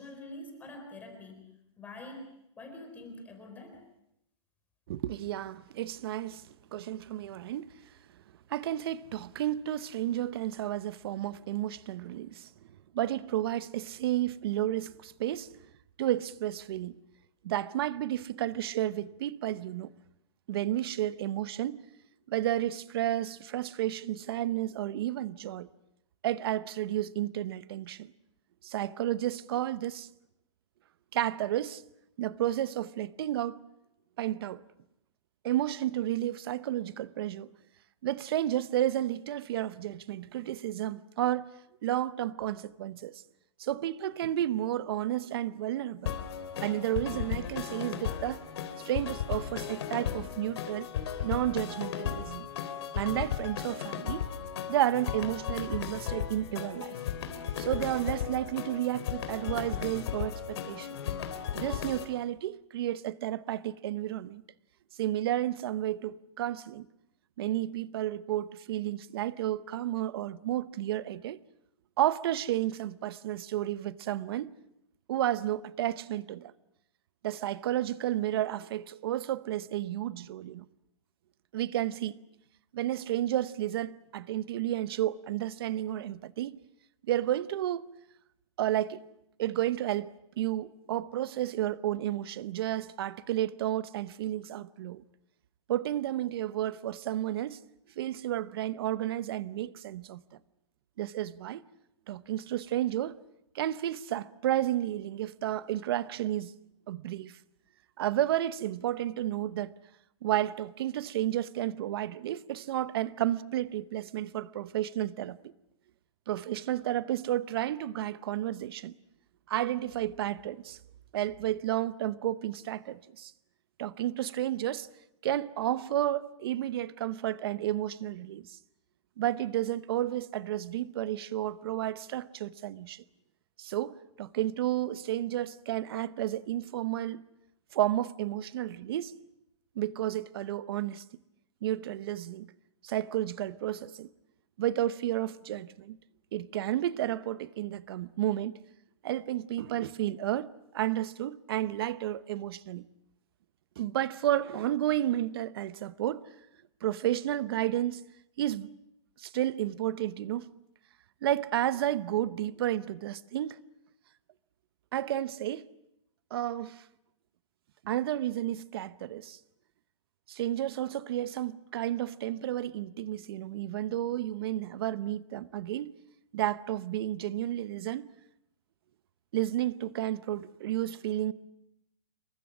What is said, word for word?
release or a therapy. Why? Why do you think about that? Yeah, it's nice question from your end. I can say talking to a stranger can serve as a form of emotional release, but it provides a safe, low risk space to express feeling that might be difficult to share with people you know. When we share emotion, whether it's stress, frustration, sadness, or even joy, it helps reduce internal tension. Psychologists call this catharsis, the process of letting out, pent out emotion to relieve psychological pressure. With strangers, there is a little fear of judgment, criticism, or long term consequences. So people can be more honest and vulnerable. Another reason I can say is that the strangers offers a type of neutral, non judgmental reason. Unlike friends or family, they aren't emotionally invested in your life. So they are less likely to react with advice, guilt, or expectation. This neutrality creates a therapeutic environment, similar in some way to counseling. Many people report feeling lighter, calmer, or more clear headed after sharing some personal story with someone who has no attachment to them. The psychological mirror effect also plays a huge role, you know. We can see when a strangers listen attentively and show understanding or empathy, we are going to uh, like it going to help you or process your own emotion, just articulate thoughts and feelings out loud. Putting them into a word for someone else feels your brain organize and make sense of them. This is why talking to stranger can feel surprisingly healing if the interaction is uh, brief. However, it's important to note that while talking to strangers can provide relief, it's not a complete replacement for professional therapy. Professional therapists are trying to guide conversation, identify patterns, help with long term coping strategies. Talking to strangers can offer immediate comfort and emotional release, but it doesn't always address deeper issue or provide structured solution. So, talking to strangers can act as an informal form of emotional release because it allows honesty, neutral listening, psychological processing without fear of judgment. It can be therapeutic in the com- moment, helping people feel heard, understood, and lighter emotionally. But for ongoing mental health support, professional guidance is still important, you know. Like as I go deeper into this thing, I can say uh, another reason is catharsis. Strangers also create some kind of temporary intimacy, you know, even though you may never meet them again. The act of being genuinely listened, listening to can produce feeling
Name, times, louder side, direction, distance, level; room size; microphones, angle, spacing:
voice 1, 0.0-2.2 2.6-3.8, left 1 dB, 10° left, 4.4 m, -46 dB
voice 2, 4.9-6.4 6.7-7.7 8.5-12.5 12.9-15.6 16.0-17.0 17.4-19.9 20.5-21.8 22.3-25.7 26.2-28.1 28.6-30.1 31.1-31.8 32.2-33.6 34.2-34.6 35.4-37.5 38.0-41.5 41.8-43.2 43.6-46.1 46.6-48.4 48.9-50.9 51.2-52.5 52.9-54.2 54.7-57.0 57.6-61.0 61.5-64.4 65.0-66.9 67.4-71.4 72.0-74.5 75.1-76.5 77.2-80.7 81.5-82.2 82.7-86.6 87.1-87.8 88.6-89.0 89.4-95.0 95.7-97.6 98.0-100.2 101.0-101.6 102.1-103.2 103.5-106.5 106.9-107.4 108.0-109.7 110.2-115.4 116.3-118.9 119.5-120.8 121.1-123.3 123.8-124.9 125.2-128.6 129.2-133.0 133.6-137.2 137.7-139.1 139.8-141.0 141.6-142.5 142.8-144.1 144.6-146.0 146.3-148.5 149.0-150.5 150.7-152.9 153.8-156.2 156.8-158.0 158.4-158.7 159.2-160.5 161.2-163.6 164.9-165.6 166.3-166.8 167.8-169.4 170.3-175.9 176.3-178.1 179.3-181.3, right 13 dB, 50° right, 0.8 m, -31 dB
sound 1, 46.1-62.0, left 9 dB, 60° left, 3.4 m, -35 dB
28.0 x 23.5 x 6.2 m
hypercardioid pair, 155°, 16 cm